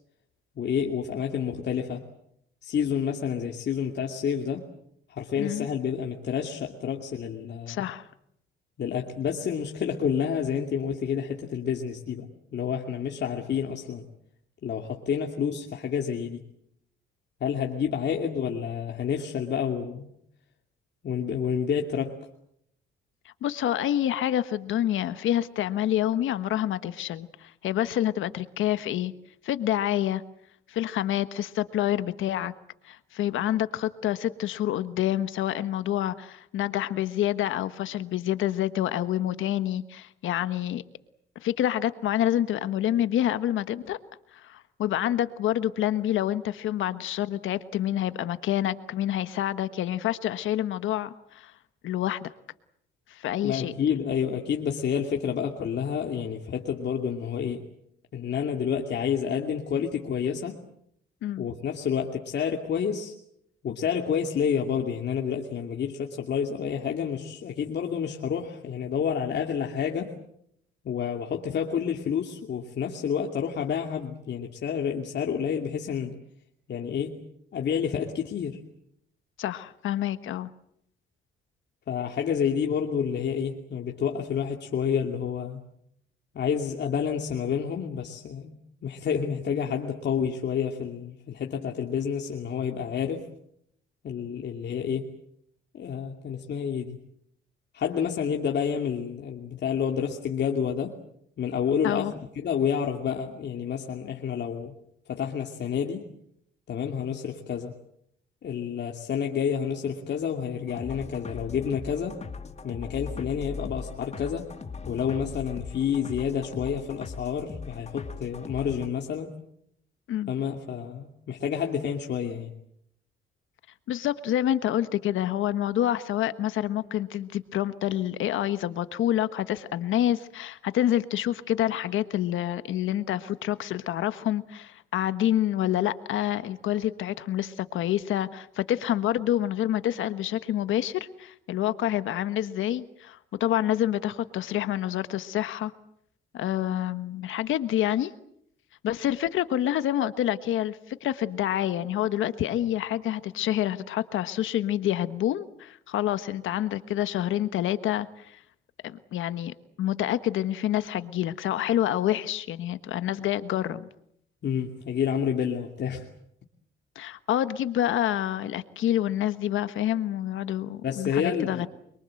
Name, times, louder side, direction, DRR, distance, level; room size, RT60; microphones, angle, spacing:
voice 1, 0.6-2.0 2.6-4.7 5.1-7.9 8.8-14.0 14.6-16.4 17.4-20.1 21.0-22.2 53.4-57.6 58.1-60.6 61.4-63.1 63.6-70.2 70.8-76.2 76.7-77.2 77.5-78.6 81.9-85.6 86.3-88.6 88.8-93.3 94.0-95.1 95.7-97.0 97.7-101.0 101.4-104.7 105.1-106.1 106.7-107.7 108.4-112.2 112.6-114.5 114.9-119.4 120.3-122.5 164.4-166.1 170.8-171.6, left 7 dB, 60° left, 2 dB, 2.7 m, -29 dB
voice 2, 7.7-8.1 23.2-29.1 29.4-30.2 30.7-32.5 32.8-40.8 41.4-44.0 44.3-51.5 51.8-52.3 53.1-53.7 61.2-61.4 79.4-80.5 101.8-102.1 120.1-120.3 123.9-145.7 146.3-148.1 148.8-158.4 158.8-163.9 166.9-171.7, left 12 dB, 80° left, 13 dB, 1.3 m, -27 dB
sound 1, 110.7-118.9, left 5 dB, 35° left, 2.5 m, -39 dB
26.0 x 24.0 x 7.8 m, 0.72 s
cardioid pair, 90°, 20 cm